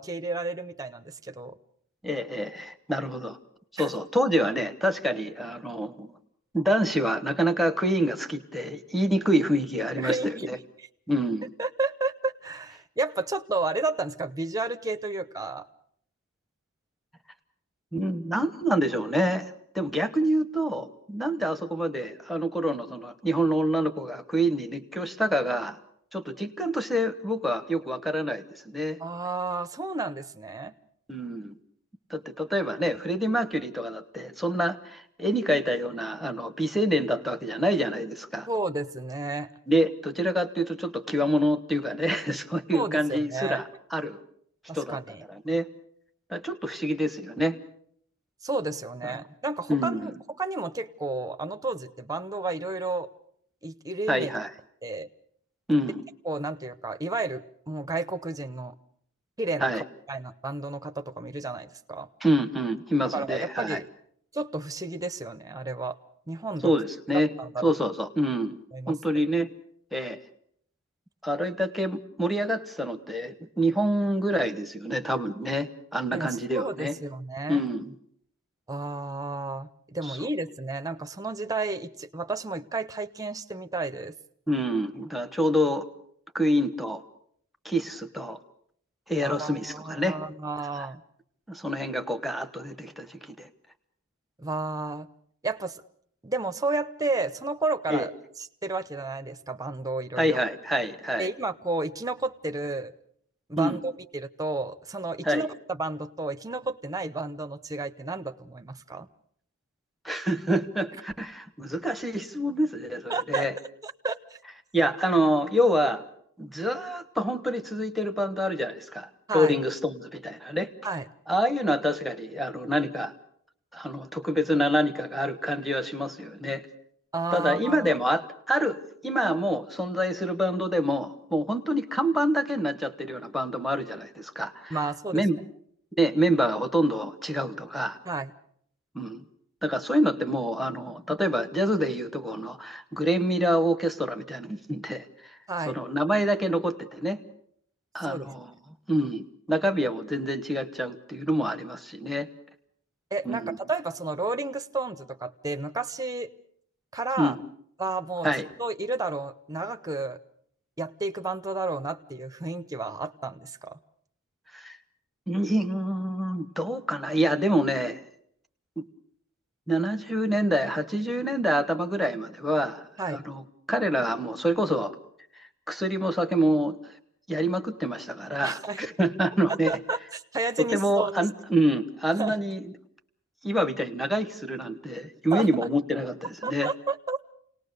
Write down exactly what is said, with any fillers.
受け入れられるみたいなんですけど。ええええ、なるほど。そうそう。当時はね、確かにあの男子はなかなかクイーンが好きって言いにくい雰囲気がありましたよね。うん、やっぱちょっとあれだったんですか、ビジュアル系というか。ん、なんなんでしょうね。でも逆に言うと、なんであそこまであの頃のその日本の女の子がクイーンに熱狂したかが、ちょっと実感として僕はよくわからないですね。ああ、そうなんですね。うん、だって例えばね、フレディ・マーキュリーとかだって、そんな絵に描いたようなあの美青年だったわけじゃないじゃないですか。そうですね。で、どちらかっていうと、ちょっと極物っていうかね、そういう感じすらある人だったからね。だからちょっと不思議ですよね。そうですよね。なんか他に、うん、他にも結構あの当時ってバンドがいろいろいるイメージがあって、はいはい、で結構なんていうか、いわゆるもう外国人の綺麗な方みたいなバンドの方とかもいるじゃないですか。うんうん、いますね。やっぱりちょっと不思議ですよね、あれは。日本で。そうですね。そうそうそう。うん。本当にね、えー、あれだけ盛り上がってたのって日本ぐらいですよね、多分ね。あんな感じではね。そうですよね。うん、ああ、でもいいですね。なんかその時代、一私も一回体験してみたいです。うん。だからちょうどクイーンとキスとエアロスミスとかね。その辺がこうガーッと出てきた時期で。わあ、やっぱでもそうやってその頃から知ってるわけじゃないですか、バンドをいろいろ。はいはいはいはい。で、今こう生き残ってるバンドを見てると、うん、その生き残ったバンドと生き残ってないバンドの違いって何だと思いますか？難しい質問ですね、それで。いや、あの要はずっと本当に続いてるバンドあるじゃないですか、はい、ローリング・ストーンズみたいなね、はい、ああいうのは確かにあの何かあの特別な何かがある感じはしますよね。ただ今でも あ, ある今も存在するバンドでももう本当に看板だけになっちゃってるようなバンドもあるじゃないですか。まあそうですね。メン、メンバーがほとんど違うとか、はい、うん、だからそういうのってもうあの例えばジャズでいうところのグレン・ミラーオーケストラみたいなのって、はい、その名前だけ残っててね、あの、うん、中身はもう全然違っちゃうっていうのもありますしね。え、なんか例えばそのローリング・ストーンズとかって昔からはもうずっといるだろう、はい、長くやっていくバンドだろうなっていう雰囲気はあったんですか？うん、どうかな。いやでもね、ななじゅうねんだいはちじゅうねんだい頭ぐらいまでは、はい、あの彼らはもうそれこそ薬も酒もやりまくってましたからあのねとても あ,、うん、あんなに今みたいに長生きするなんて夢にも思ってなかったですね。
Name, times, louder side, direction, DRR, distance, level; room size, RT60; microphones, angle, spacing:
voice 1, 0.0-1.6 3.8-3.9 10.0-10.9 11.6-15.7 29.0-30.7 38.5-39.5 42.7-43.6 44.7-45.2 48.4-50.1 50.4-53.1 53.6-54.3 54.8-55.1 56.2-58.7 59.4-62.1 63.1-63.9 64.3-66.0 66.3-66.7 67.1-67.6 68.7-69.0 76.1-76.3 76.5-77.6 78.7-84.1 89.2-91.0 94.4-95.1 95.4-95.8 96.2-98.1 98.6-100.4 101.2-102.9 103.5-105.5 105.8-109.1 110.9-111.0 113.1-113.4 113.8-114.2 119.3-119.6 120.8-121.1 127.1-128.0 134.7-135.2 138.0-138.3 145.5-145.8 148.1-148.3 153.1-156.3 156.9-157.4 157.8-158.3 158.6-160.2 160.8-163.8 173.0-173.2 178.4-178.9 179.7-181.1 182.2-182.4 185.3-185.5 186.4-187.2, right 3 dB, 15° right, 9 dB, 0.8 m, -31 dB
voice 2, 2.0-3.4 3.7-6.1 6.5-10.6 11.1-11.5 17.9-25.8 26.1-29.0 31.1-31.5 32.1-38.5 39.7-43.6 43.9-44.2 44.7-45.0 45.3-45.7 46.3-47.6 49.1-49.2 49.7-50.1 54.1-54.5 55.7-56.0 59.6-59.8 62.2-63.8 66.6-67.3 67.6-68.6 68.9-69.5 69.9-70.2 71.2-76.9 77.5-77.9 80.0-80.3 84.5-85.8 86.3-87.0 87.6-88.4 89.1-90.2 90.8-90.9 91.5-93.5 97.9-98.1 100.2-101.3 103.6-103.8 105.2-105.5 110.0-113.5 114.7-116.0 116.4-120.7 121.3-123.1 123.7-126.6 127.3-134.8 135.1-135.4 136.0-138.0 138.9-139.2 139.6-145.1 145.7-147.2 147.9-148.5 148.9-152.3 153.2-153.6 157.2-157.4 158.2-158.5 164.5-164.8 165.3-168.0 168.8-168.9 169.7-172.8 173.1-174.9 175.4-176.8 177.3-179.7 180.7-182.6 183.4-186.7, equal, ahead, 6 dB, 1.2 m, -27 dB
28.0 x 19.0 x 6.8 m, 0.66 s
head